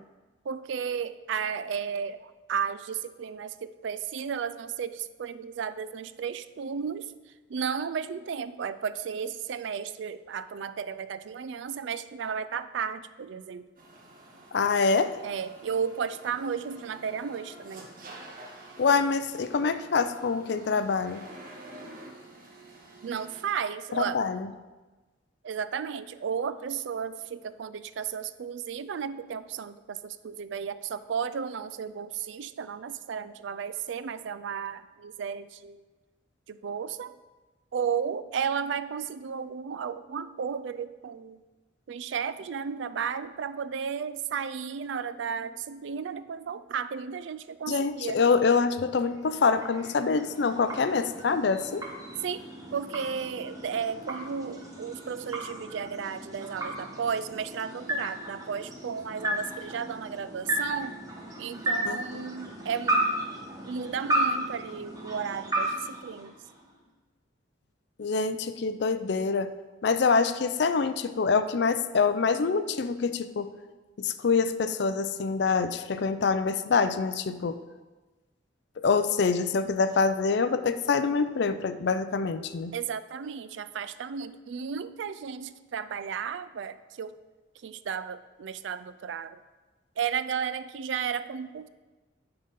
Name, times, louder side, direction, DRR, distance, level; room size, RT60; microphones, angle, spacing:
voice 1, 0.5-7.1 7.5-13.6 15.2-17.9 23.0-24.2 25.4-35.8 36.5-37.1 37.7-41.4 41.9-48.2 52.2-52.4 52.7-61.0 61.4-63.1 63.7-66.3 82.7-87.1 87.6-89.4 90.0-91.7, right 7 dB, 70° right, 14 dB, 0.4 m, -34 dB
sound 1, 13.8-23.5, right 2 dB, 45° right, 1.2 m, -49 dB
voice 2, 14.5-15.2 18.8-21.2 23.9-24.5 47.7-51.9 61.9-62.2 68.0-69.5 69.8-73.5 74.0-77.6 78.8-82.8, left 5 dB, 60° left, 11 dB, 0.4 m, -25 dB
sound 2, 49.0-66.8, right 1 dB, 20° right, 1.1 m, -34 dB
9.7 x 3.9 x 5.4 m, 1.2 s
head